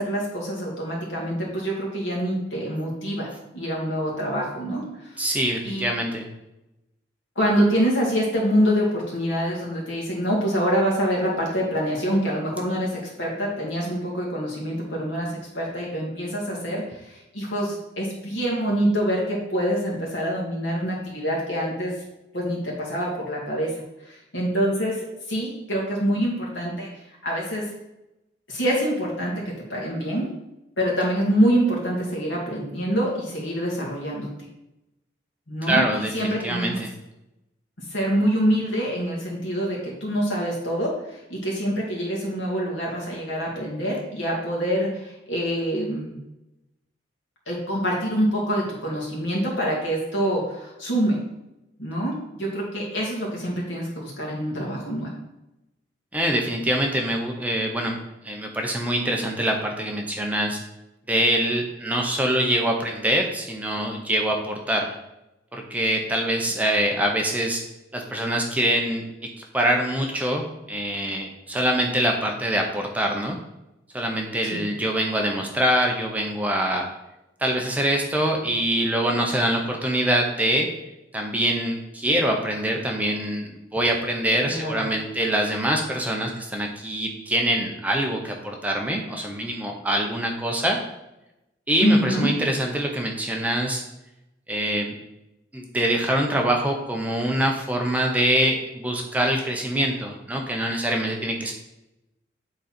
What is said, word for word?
las cosas automáticamente, pues, yo creo que ya ni te motiva ir a un nuevo trabajo, ¿no? Sí, Y definitivamente. cuando tienes así este mundo de oportunidades donde te dicen: "No, pues ahora vas a ver la parte de planeación", que a lo mejor no eres experta, tenías un poco de conocimiento, pero no eras experta y lo empiezas a hacer. Hijos, es bien bonito ver que puedes empezar a dominar una actividad que antes, pues, ni te pasaba por la cabeza. Entonces, sí, creo que es muy importante. A veces sí es importante que te paguen bien, pero también es muy importante seguir aprendiendo y seguir desarrollándote, ¿no? Claro, Y siempre también definitivamente. ser muy humilde en el sentido de que tú no sabes todo y que siempre que llegues a un nuevo lugar vas a llegar a aprender y a poder, em, eh, compartir un poco de tu conocimiento para que esto sume, ¿no? Yo creo que eso es lo que siempre tienes que buscar en un trabajo nuevo. Eh, definitivamente me gu eh, bueno, eh, me parece muy interesante la parte que mencionas del no solo llego a aprender, sino llego a aportar, porque tal vez, eh, a veces las personas quieren equiparar mucho, eh, solamente la parte de aportar, ¿no? Solamente Sí, el yo vengo a demostrar, yo vengo a tal vez hacer esto y luego no se dan la oportunidad de también quiero aprender, también voy a aprender. claro, Seguramente las demás personas que están aquí tienen algo que aportarme, o sea, mínimo alguna cosa. Y me parece muy ujú, interesante lo que mencionas, eh, de dejar un trabajo como una forma de buscar el crecimiento, ¿no? Que no necesariamente tiene que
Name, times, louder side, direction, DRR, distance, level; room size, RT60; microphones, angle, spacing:
voice 1, 0.0-5.1 5.6-5.9 7.4-21.9 22.3-23.7 24.1-26.9 27.2-27.6 28.5-30.3 30.8-34.3 35.5-35.8 36.1-36.7 37.9-46.2 47.5-51.2 51.8-55.1 74.5-74.7 84.5-84.8 91.8-92.3, equal, 85° left, -3 dB, 2.2 m, -25 dB
voice 2, 5.2-6.3 35.7-36.9 56.1-58.0 58.2-60.6 61.1-64.9 65.5-67.6 67.9-69.0 69.5-73.4 73.9-76.8 77.4-80.7 81.1-90.8 91.7-93.8 94.5-94.9 95.5-101.5, right 1 dB, 10° right, 1 dB, 0.7 m, -24 dB
8.0 x 3.9 x 4.3 m, 0.93 s
head